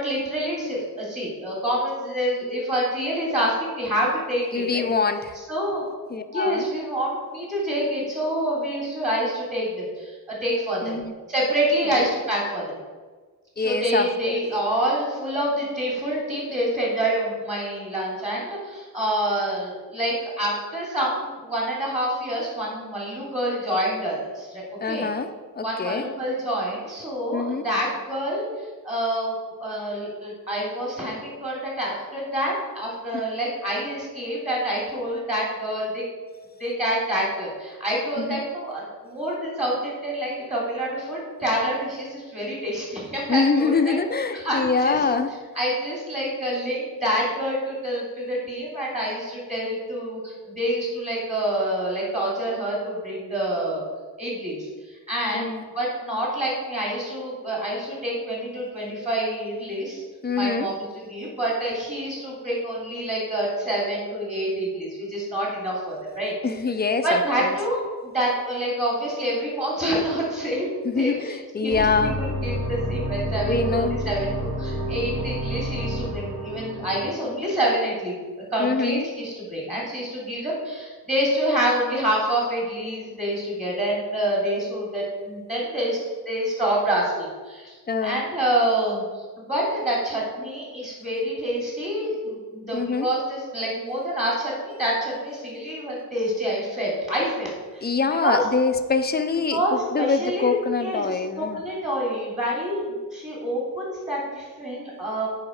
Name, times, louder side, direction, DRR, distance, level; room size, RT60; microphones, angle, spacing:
voice 1, 0.0-4.9 5.5-5.8 6.3-11.0 11.3-12.6 13.6-25.1 25.6-29.3 29.6-36.0 36.6-44.0 44.3-45.0 45.6-53.8 54.2-60.0 60.3-60.7 61.1-66.3 67.0-70.7 70.9-78.1 78.5-86.0 86.2-98.4 99.5-100.6 100.8-101.0 101.4-105.3, right 1 dB, 20° right, -4 dB, 3.0 m, -27 dB
voice 2, 4.5-5.4 6.1-6.6 10.8-11.1 11.9-12.1 13.6-14.4 24.8-26.1 27.3-27.7 38.2-38.4 43.3-45.3 55.3-55.6 60.2-60.7 66.4-67.6 70.8-72.2 73.5-74.0 78.6-79.1 87.9-88.2 92.7-93.1 97.8-101.6, left 4 dB, 30° left, 8 dB, 0.6 m, -24 dB
sound 1, 71.7-77.0, equal, 80° right, 2.8 m, -29 dB
7.7 x 5.0 x 6.4 m, 1.4 s
wide cardioid pair, 125°, 35 cm